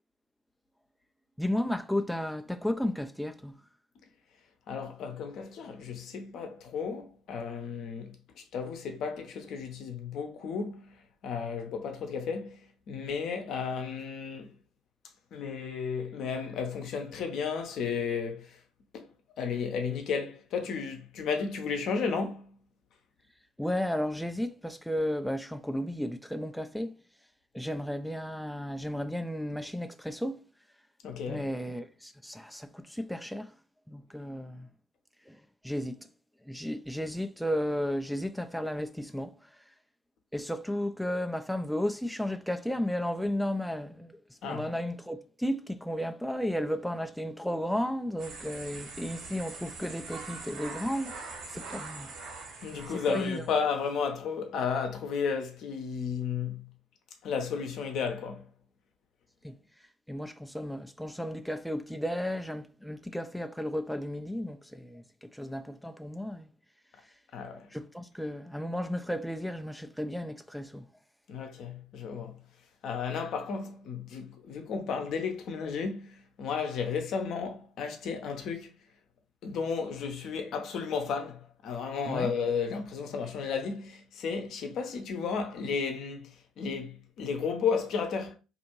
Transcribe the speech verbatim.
Dis-moi, Marco, t'as, t'as quoi comme cafetière, toi? Alors, euh, comme cafetière, je sais pas trop. Euh, je t'avoue, c'est pas quelque chose que j'utilise beaucoup. Euh, je bois pas trop de café, mais euh, mais, mais elle, elle fonctionne très bien. C'est, elle est, elle est nickel. Toi, tu, tu m'as dit que tu voulais changer, non? Ouais, alors j'hésite parce que bah, je suis en Colombie, il y a du très bon café. J'aimerais bien, j'aimerais bien une machine expresso, Ok. mais ça, ça- ça coûte super cher. Donc euh, j'hésite. J'hé- J'hésite, euh, j'hésite à faire l'investissement. Et surtout que ma femme veut aussi changer de cafetière, mais elle en veut une normale. Parce qu'on en Ah, a une trop petite qui convient pas et elle veut pas en acheter une trop grande. Donc, euh, et ici, on trouve que des petites et des grandes. C'est pas, du coup, c'est vous pas n'arrivez évident. pas vraiment à, trou- à, à trouver euh, ce qui, la solution idéale, quoi. Et, et moi, je consomme, je consomme du café au petit-déj, un, un petit café après le repas du midi, donc c'est c'est quelque chose d'important pour moi. Et Ah ouais. je pense qu'à un moment, je me ferais plaisir et je m'achèterais bien un expresso. Ok, je vois. Euh, non, par contre, vu, vu qu'on parle d'électroménager, moi j'ai récemment acheté un truc dont je suis absolument fan. Ah, vraiment, Ouais. euh, j'ai l'impression que ça m'a changé la vie. C'est, je sais pas si tu vois, les, les, les robots aspirateurs.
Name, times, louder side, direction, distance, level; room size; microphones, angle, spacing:
voice 1, 1.4-3.6 23.6-26.9 27.5-30.4 31.3-33.5 33.9-34.7 35.3-35.4 35.6-36.0 36.5-39.3 40.3-44.2 44.5-52.2 52.9-53.4 59.4-59.5 60.1-66.5 67.7-70.8 82.1-82.3, equal, ahead, 0.3 m, -33 dB
voice 2, 4.7-8.2 8.5-10.9 11.2-12.6 12.9-14.5 15.3-18.5 18.9-19.1 19.4-22.5 31.0-31.5 44.4-44.7 52.6-56.6 57.2-58.4 67.3-67.7 71.3-72.4 72.8-78.7 79.4-86.3 86.6-88.4, left 6 dB, 60° left, 0.6 m, -33 dB
sound 1, 48.2-53.5, right 4 dB, 70° right, 1.2 m, -43 dB
2.6 x 2.5 x 2.9 m
hypercardioid pair, 60°, 0 cm